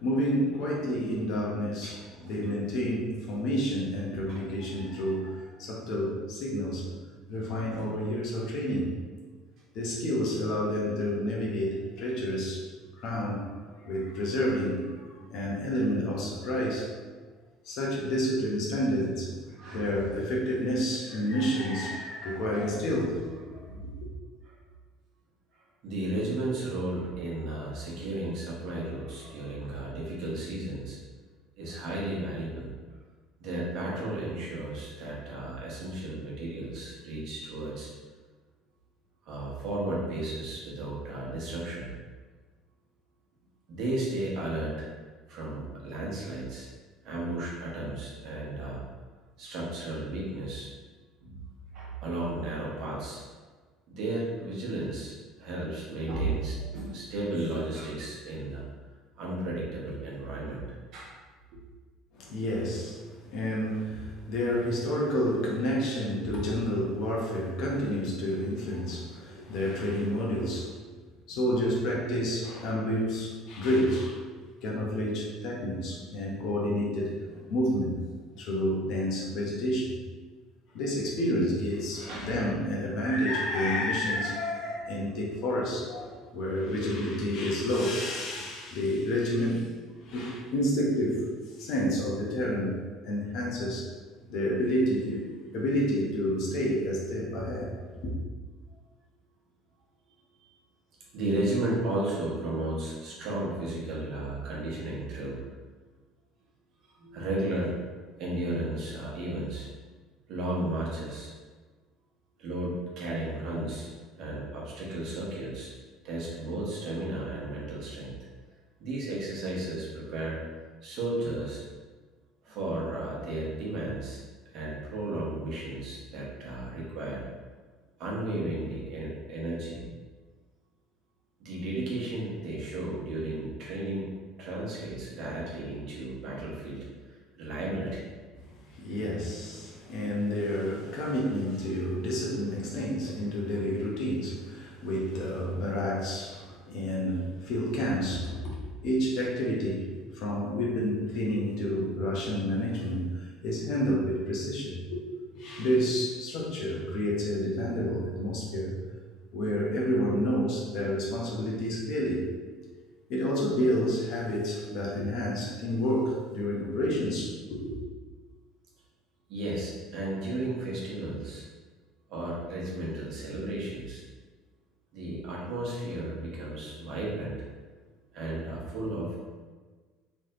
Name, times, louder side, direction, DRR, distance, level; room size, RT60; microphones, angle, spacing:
voice 1, 0.0-6.9 7.3-9.0 9.7-12.6 13.0-16.9 17.6-19.3 19.7-23.2 23.8-23.9 62.1-70.8 71.3-74.2 74.6-78.0 78.4-79.9 80.7-89.7 90.1-91.3 91.6-93.9 94.3-98.1 138.7-155.0 155.3-158.8 159.3-162.2 163.1-167.8, equal, 60° left, -2 dB, 1.0 m, -30 dB
voice 2, 1.8-2.4 4.1-4.4 19.5-20.1 22.2-22.7 23.5-23.9 24.4-24.6 25.8-31.0 31.6-32.7 33.4-37.9 39.2-41.9 43.7-44.9 45.3-46.7 47.0-48.8 49.4-50.7 51.2-51.4 51.7-53.2 53.9-55.1 55.4-58.6 59.2-60.6 60.9-61.1 82.1-82.3 84.7-84.8 86.1-86.4 88.4-88.8 90.0-90.1 100.4-100.5 101.1-105.4 107.0-107.8 108.2-109.7 110.3-111.3 112.4-113.9 114.1-115.7 116.0-118.1 118.8-120.4 120.8-121.6 122.4-124.2 124.5-127.2 128.0-129.9 131.4-134.1 134.4-138.0 169.3-171.4 172.1-174.0 174.9-177.4 178.1-179.1, right 1 dB, 60° right, -4 dB, 1.2 m, -34 dB
3.5 x 3.3 x 2.9 m, 1.4 s
hypercardioid pair, 65°, 0 cm